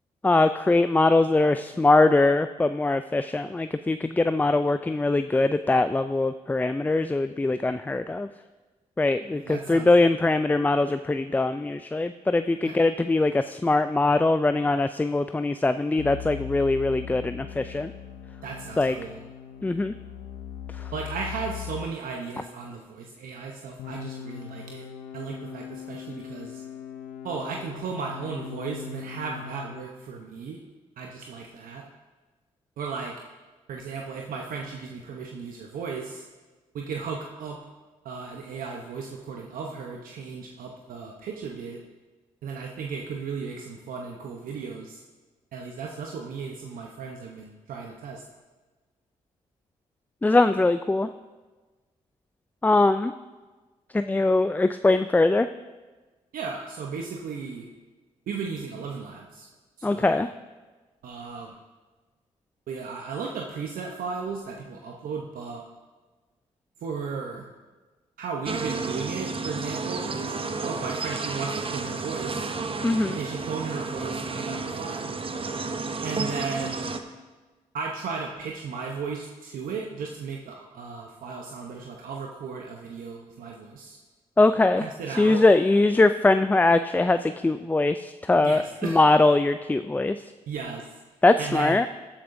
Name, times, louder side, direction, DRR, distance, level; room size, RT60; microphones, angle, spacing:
voice 1, 0.2-8.3 9.0-17.9 18.8-18.9 19.6-19.9 20.8-20.9 50.2-51.1 52.6-53.1 53.9-55.5 59.8-60.3 72.8-73.2 84.4-84.9 85.2-90.2 91.2-91.9, left 2 dB, 10° left, 10 dB, 0.3 m, -22 dB
voice 2, 9.3-9.9 12.6-12.7 18.4-19.2 20.9-24.9 25.1-26.6 27.2-30.6 31.0-31.8 32.8-33.2 33.7-36.2 36.7-37.6 38.0-41.8 42.4-45.0 45.5-48.2 56.3-57.7 58.3-59.5 59.8-60.2 61.0-61.5 62.7-65.6 66.8-67.5 68.2-72.5 73.1-75.2 76.0-76.9 77.7-84.0 84.8-85.4 88.4-89.0 90.5-90.9 91.4-91.8, right 5 dB, 70° right, 0 dB, 0.8 m, -35 dB
sound 1, 16.0-21.9 23.8-29.9, left 9 dB, 85° left, 0.6 m, -40 dB
sound 2, 68.5-77.0, right 4 dB, 35° right, 0.8 m, -31 dB
12.5 x 9.8 x 2.6 m, 1.3 s
supercardioid pair, 45°, 15 cm